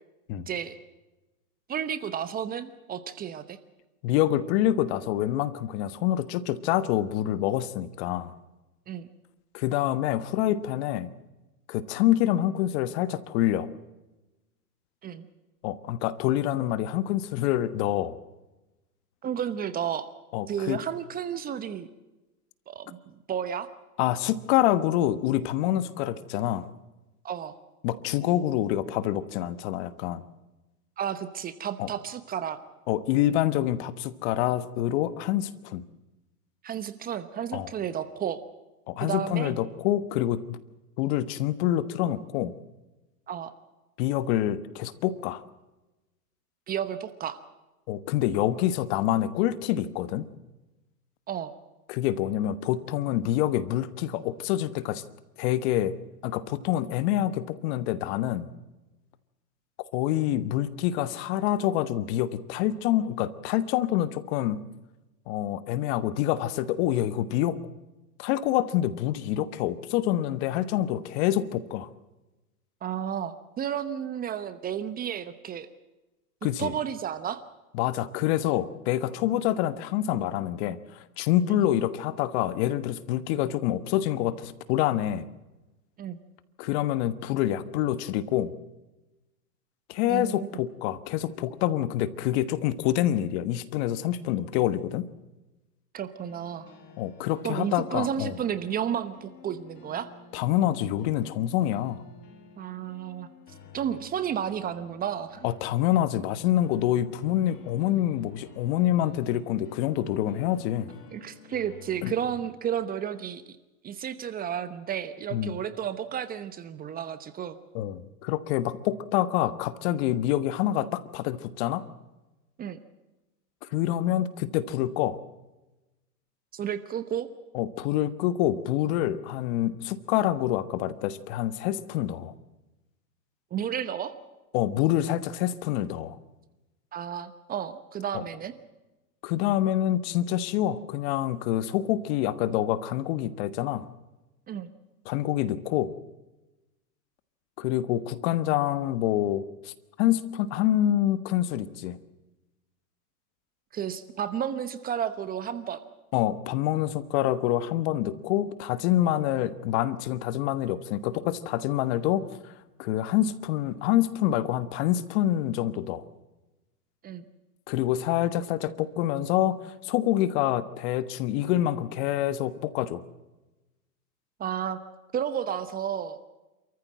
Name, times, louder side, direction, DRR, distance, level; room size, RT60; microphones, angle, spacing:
voice 1, 0.4-0.8 1.7-3.6 8.9-9.1 15.0-15.3 19.2-20.1 20.5-21.9 22.7-23.0 23.3-23.7 27.2-27.5 31.0-32.6 36.6-38.4 39.0-39.5 43.3-43.5 46.7-47.4 51.3-51.5 72.8-75.7 76.6-77.4 81.5-81.6 86.0-86.2 90.1-90.6 95.9-96.7 97.4-100.1 102.6-103.3 103.7-105.5 111.1-113.4 113.8-117.6 122.6-122.8 126.5-127.3 133.5-134.1 136.9-138.5 144.5-144.7 153.7-155.8 167.0-167.3 174.4-174.8 175.1-176.2, right 9 dB, 20° right, 13 dB, 0.9 m, -32 dB
voice 2, 4.0-8.3 9.5-11.1 11.7-13.7 15.6-18.2 20.3-20.8 24.0-26.7 27.8-30.3 31.8-31.9 32.9-35.8 37.5-37.7 38.9-40.6 41.0-42.5 44.0-45.4 47.9-50.3 51.9-55.0 55.4-55.9 56.2-58.5 59.9-64.6 65.3-67.6 68.2-71.9 76.4-76.7 77.7-85.2 86.6-88.5 89.9-95.1 97.0-98.4 100.3-102.0 105.4-110.9 112.0-112.1 115.3-115.5 117.7-121.8 123.7-125.2 127.5-132.3 134.5-136.2 138.1-138.2 139.2-143.9 145.0-145.9 147.6-152.0 156.1-162.3 162.8-166.0 167.7-173.0, left 12 dB, 45° left, 15 dB, 1.3 m, -26 dB
sound 1, 96.2-112.4, left 5 dB, 85° left, 5.6 m, -51 dB
27.5 x 14.5 x 7.5 m, 1.1 s
hypercardioid pair, 135°, 47 cm